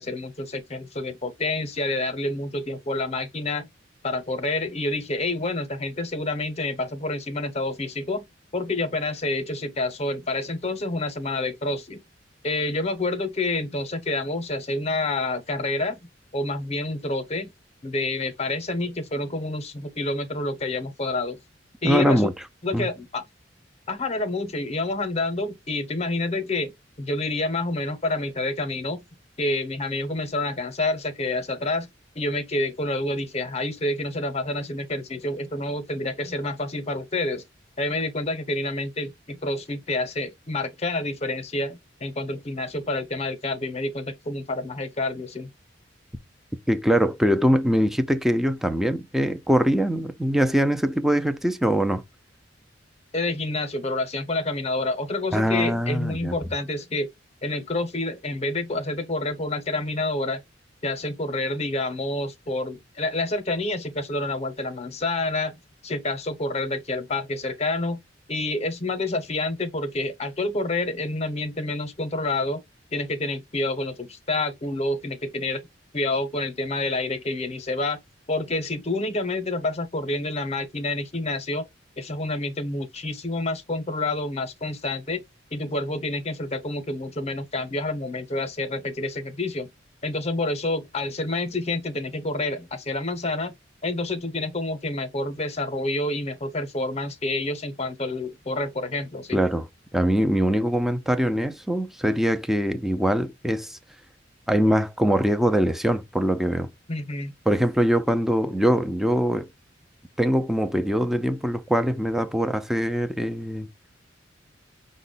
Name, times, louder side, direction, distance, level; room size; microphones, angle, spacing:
voice 1, 0.0-3.7 4.0-8.2 8.5-12.0 12.4-16.0 16.3-17.5 17.8-21.4 21.8-22.3 22.6-23.2 23.9-26.7 27.0-29.0 29.4-31.9 32.1-37.4 37.8-45.5 53.1-57.1 57.4-60.4 60.8-65.6 65.8-68.0 68.3-72.6 72.9-75.6 75.9-78.0 78.3-81.6 82.0-85.2 85.5-89.7 90.0-93.5 93.8-99.4 106.9-107.3, left 2 dB, 35° left, 0.8 m, -28 dB
voice 2, 21.8-22.3 22.7-22.9 46.7-52.0 55.3-56.4 99.3-99.7 99.9-103.8 104.5-106.7 107.5-109.5 110.2-113.7, equal, ahead, 0.4 m, -22 dB
5.7 x 2.1 x 3.9 m
head